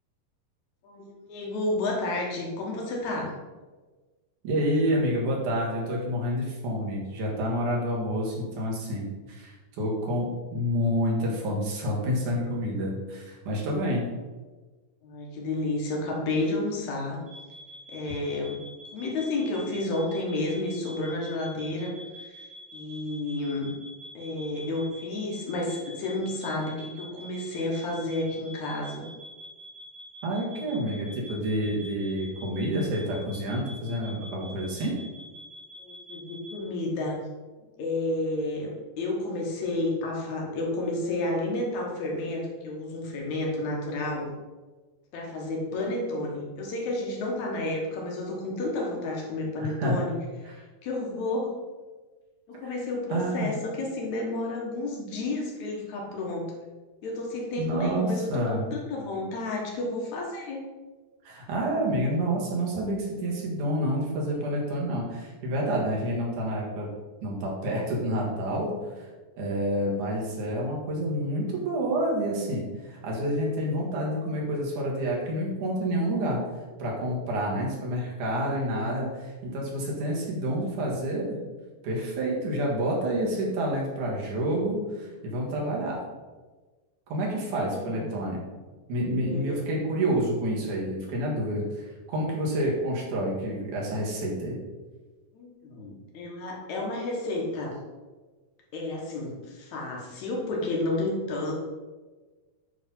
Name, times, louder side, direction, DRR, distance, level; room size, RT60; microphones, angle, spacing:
voice 1, 0.8-3.3 15.0-17.2 17.9-18.6 18.9-23.7 24.1-29.1 35.8-37.2 37.8-44.3 45.1-50.2 50.5-50.6 50.8-51.5 52.5-56.4 57.0-60.6 87.4-88.1 89.2-89.6 95.3-97.8 98.7-101.5, left 2 dB, 60° left, -1 dB, 2.5 m, -31 dB
voice 2, 4.4-10.3 10.5-14.1 30.2-34.9 49.6-50.0 50.5-50.6 53.1-53.5 57.6-58.6 61.2-66.9 67.2-68.7 69.4-76.4 76.8-81.4 81.8-86.0 87.1-88.4 88.9-94.6, equal, 65° right, -3 dB, 2.9 m, -28 dB
sound 1, 17.3-36.6, equal, 15° right, 1.6 m, -46 dB
9.0 x 4.1 x 5.4 m, 1.3 s
omnidirectional pair, 4.1 m